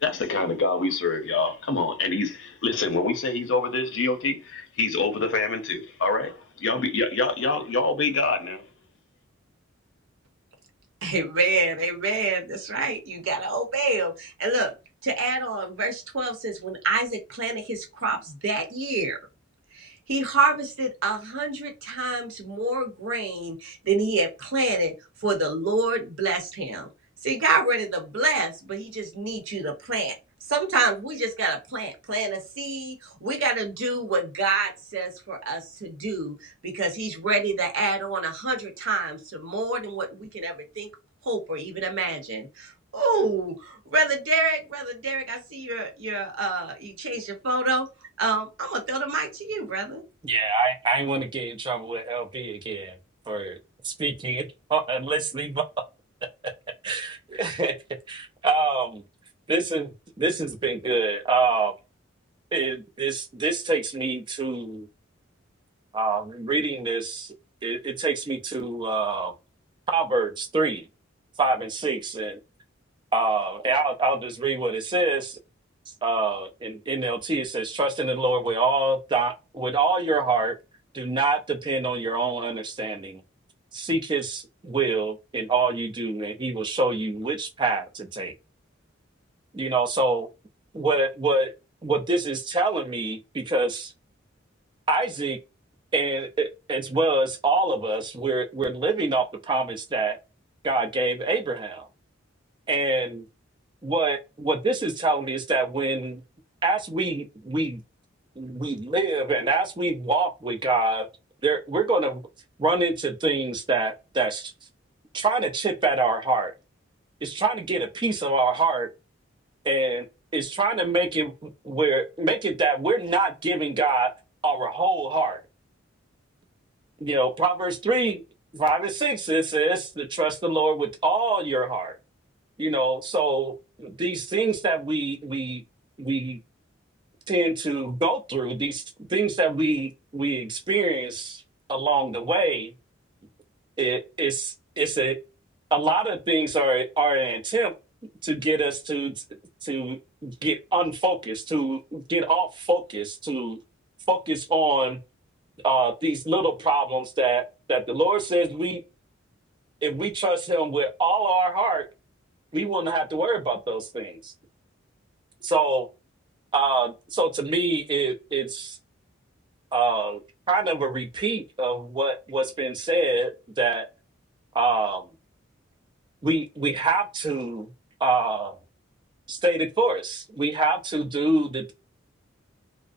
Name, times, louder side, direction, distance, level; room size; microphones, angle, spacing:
voice 1, 0.0-8.6, left 3 dB, 70° left, 0.6 m, -25 dB
voice 2, 11.0-14.7 15.0-19.2 19.7-24.9 25.2-26.9 27.2-30.1 30.5-40.9 41.3-47.9 48.2-50.0, right 3 dB, 80° right, 0.8 m, -27 dB
voice 3, 50.2-53.0 53.3-53.6 53.8-55.6 56.8-57.8 58.1-59.0 59.5-59.9 60.2-61.7 62.5-64.9 65.9-67.3 67.6-69.3 69.9-70.9 71.4-72.4 73.1-75.4 76.0-80.5 80.9-83.2 83.7-88.3 89.5-90.3 90.7-91.5 91.8-93.9 94.9-95.4 95.9-100.2 100.6-101.9 102.7-103.2 103.8-106.2 106.6-107.8 108.4-111.1 111.4-112.2 112.6-114.5 115.1-116.5 117.2-118.9 119.6-120.1 120.3-124.1 124.4-125.4 127.0-128.2 128.5-131.9 132.6-133.5 133.8-135.6 136.0-136.4 137.3-138.8 139.1-141.4 141.7-142.7 143.8-145.2 145.7-147.7 148.2-149.1 149.6-153.6 154.1-155.0 155.6-157.4 157.7-158.8 159.8-161.9 162.5-164.3 165.4-165.9 166.5-168.8 169.7-170.2 170.5-173.3 173.6-173.9 174.5-175.0 176.2-177.7 178.0-178.5 179.3-181.7, right 3 dB, 25° right, 0.4 m, -25 dB
2.4 x 2.0 x 2.5 m
head